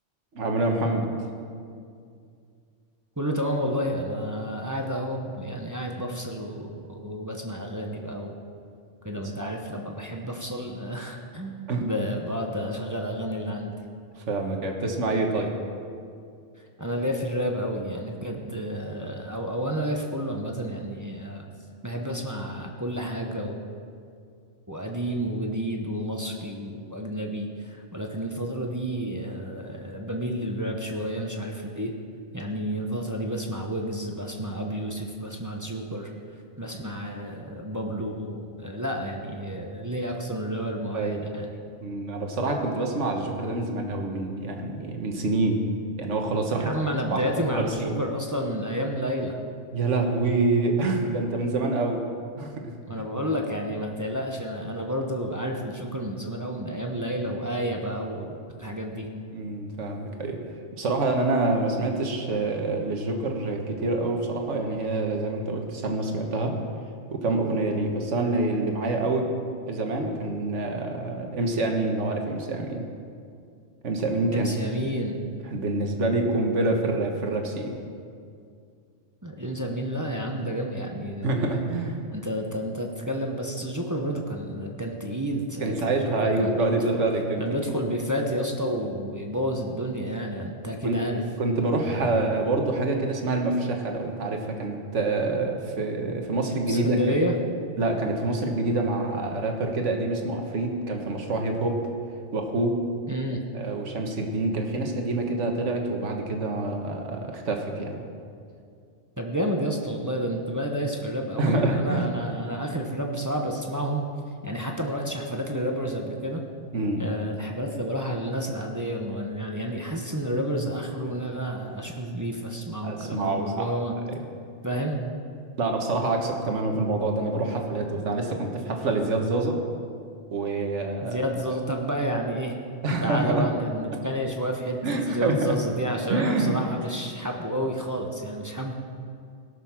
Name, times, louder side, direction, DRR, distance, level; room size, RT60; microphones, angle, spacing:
voice 1, 0.3-1.1 9.4-9.5 11.7-11.9 14.2-15.6 40.9-41.2 41.8-45.6 46.0-46.8 47.1-47.2 47.5-47.9 49.7-52.0 52.4-53.0 59.3-60.4 60.7-66.6 67.1-69.3 69.7-72.8 73.8-74.5 75.5-77.8 81.2-82.1 85.6-87.7 90.8-91.0 91.4-97.1 97.8-101.8 102.3-102.8 103.5-107.9 111.4-112.1 116.7-117.0 122.8-123.7 125.6-129.6 130.3-131.2 132.8-133.4 134.8-135.5 136.1-136.6, right 2 dB, 80° right, 3 dB, 1.6 m, -26 dB
voice 2, 3.2-8.3 9.0-13.7 16.8-21.5 21.8-23.6 24.7-31.9 32.3-36.1 36.6-41.5 46.6-49.4 52.9-59.1 74.3-75.2 79.2-81.6 82.1-86.7 86.9-87.0 87.4-91.2 96.7-97.4 103.1-103.4 109.2-114.0 114.4-116.4 117.0-123.9 124.6-125.0 131.0-132.6 133.0-138.7, equal, 15° right, 1 dB, 0.9 m, -30 dB
17.5 x 6.8 x 5.9 m, 2.3 s
omnidirectional pair, 1.2 m